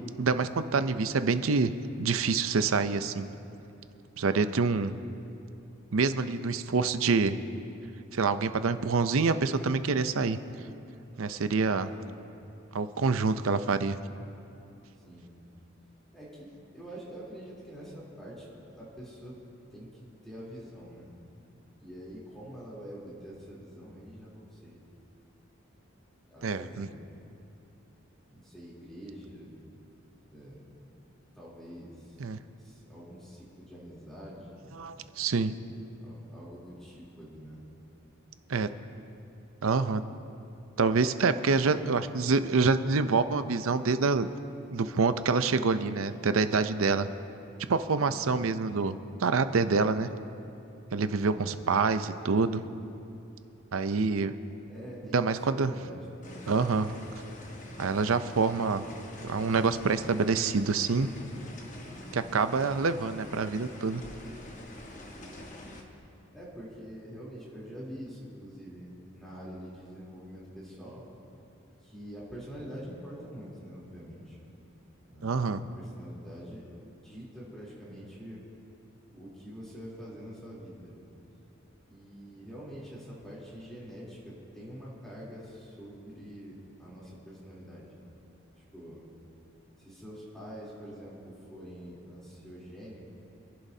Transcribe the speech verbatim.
Ainda mais quando tá no vício, é bem de, difícil você sair assim. Precisaria de um. Mesmo ali do esforço de, sei lá, alguém para dar um empurrãozinho e a pessoa também querer sair. Né? Seria algo conjunto que ela faria. É que eu acho, eu acredito que nessa parte a pessoa tem que ter a visão, né? E aí, como ela vai obter essa visão, aí já não sei. É, Através de, não sei, igreja, é, talvez é, algum ciclo de amizade, sim. al- algo do tipo ali, né? É, aham. Talvez, é, porque já, eu acho que ze- já desenvolve uma visão desde a, do ponto que ela chegou ali, né? Até da idade dela. Tipo a formação mesmo do caráter dela, né? Ela viveu com os pais e tudo. Aí, É, ainda tem mais isso, quando. é verdade. Aham. Aí ela já forma um negócio pré-estabelecido assim, que acaba levando, né, pra vida toda. É, porque realmente eu já vi isso, inclusive, na área ali de desenvolvimento pessoal, que a personalidade importa muito, né? Obviamente. A, a Aham. personalidade dita praticamente o que você vai fazer na sua vida. E realmente essa parte genética tem uma carga sobre a nossa personalidade. Tipo, se seus pais, por exemplo, forem ansiogênicos,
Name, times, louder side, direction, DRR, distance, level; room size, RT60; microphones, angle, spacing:
voice 1, 0.2-3.3 4.2-4.9 5.9-7.4 8.1-10.4 11.2-11.9 12.7-14.0 26.4-26.9 32.2-32.4 34.8-35.5 38.5-38.7 39.6-40.0 40.8-44.3 44.7-47.1 47.7-50.1 50.9-52.6 53.7-54.3 55.1-55.7 56.5-56.9 57.8-58.8 59.2-61.1 62.1-64.0 75.2-75.6, right 4 dB, 75° right, 11 dB, 0.6 m, -26 dB
voice 2, 14.9-15.3 16.1-18.4 18.7-19.4 19.7-21.1 21.8-24.8 26.3-27.0 28.3-29.5 30.3-30.9 31.3-32.2 32.5-34.8 36.0-37.6 48.0-48.5 51.2-51.5 54.7-56.6 61.8-62.4 65.1-65.4 66.3-71.0 71.8-74.4 75.1-78.4 79.1-81.0 81.9-87.9 88.7-89.1 89.8-93.2, equal, ahead, -8 dB, 3.3 m, -46 dB
sound 1, 56.2-65.8, left 1 dB, 35° left, 1.2 m, -46 dB
26.5 x 11.5 x 2.8 m, 2.8 s
head